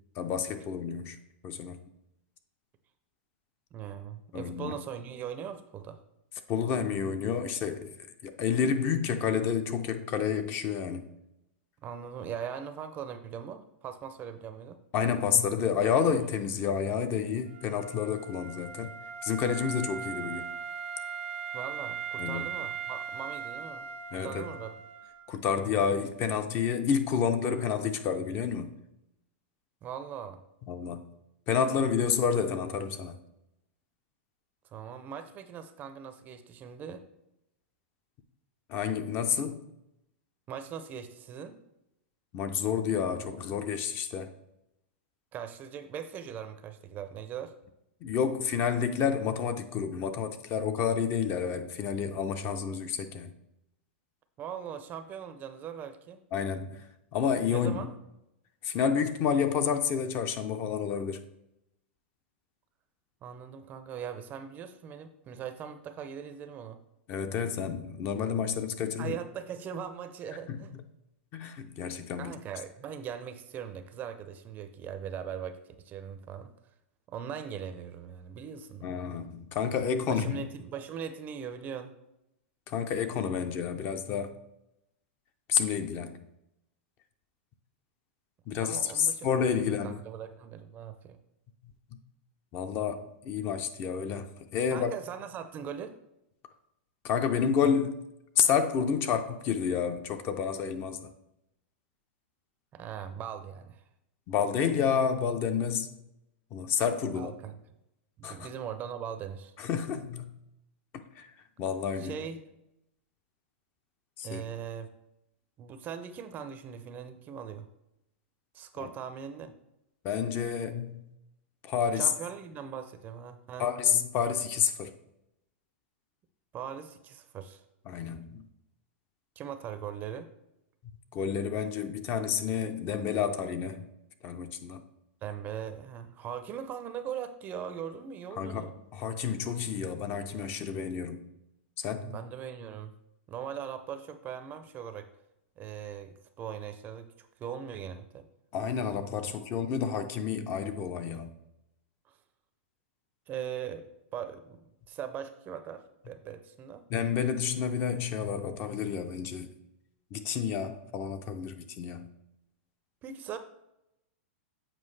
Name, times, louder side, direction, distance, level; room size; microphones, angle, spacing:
voice 1, 0.2-1.2 1.4-1.8 4.3-4.8 6.5-7.9 8.2-11.1 14.9-18.9 19.2-20.4 22.2-22.5 24.1-24.5 25.3-28.7 30.7-31.0 31.5-33.2 38.7-39.6 42.3-44.3 48.0-53.3 56.3-56.8 57.1-57.8 58.6-61.2 67.1-69.2 70.5-70.6 71.3-72.4 78.8-80.4 82.7-84.4 85.5-86.1 88.5-90.0 92.5-94.9 97.0-98.0 98.4-101.1 104.3-105.9 106.5-107.3 108.2-108.5 109.6-110.3 111.2-111.3 111.6-112.2 114.2-114.4 118.8-118.9 120.0-121.0 121.6-122.1 123.6-124.9 127.9-128.4 131.1-133.9 134.2-134.8 138.4-141.2 141.8-142.2 148.5-151.3 156.9-159.5 160.1-162.1, left 7 dB, 35° left, 0.5 m, -29 dB
voice 2, 3.7-6.0 11.8-14.8 21.5-23.9 24.2-24.7 29.8-30.4 34.6-37.0 40.5-41.6 45.3-47.5 54.4-56.2 57.5-57.9 63.2-66.8 69.0-70.7 72.2-76.5 77.1-78.9 80.1-81.9 88.6-89.3 89.8-91.2 94.7-96.0 102.7-103.8 107.1-107.6 108.2-109.5 112.0-112.5 114.2-114.9 115.6-117.7 118.5-119.5 122.0-123.7 126.5-127.6 129.4-130.3 135.2-138.7 142.0-142.9 143.3-145.1 145.6-148.3 152.1-152.2 153.3-153.9 154.1-156.8 163.0-163.4, right 8 dB, 25° right, 0.5 m, -40 dB
Wind instrument woodwind instrument, 17.5-25.3, right 7 dB, 80° right, 0.6 m, -39 dB
7.5 x 4.7 x 3.2 m
hypercardioid pair, 140°, 6 cm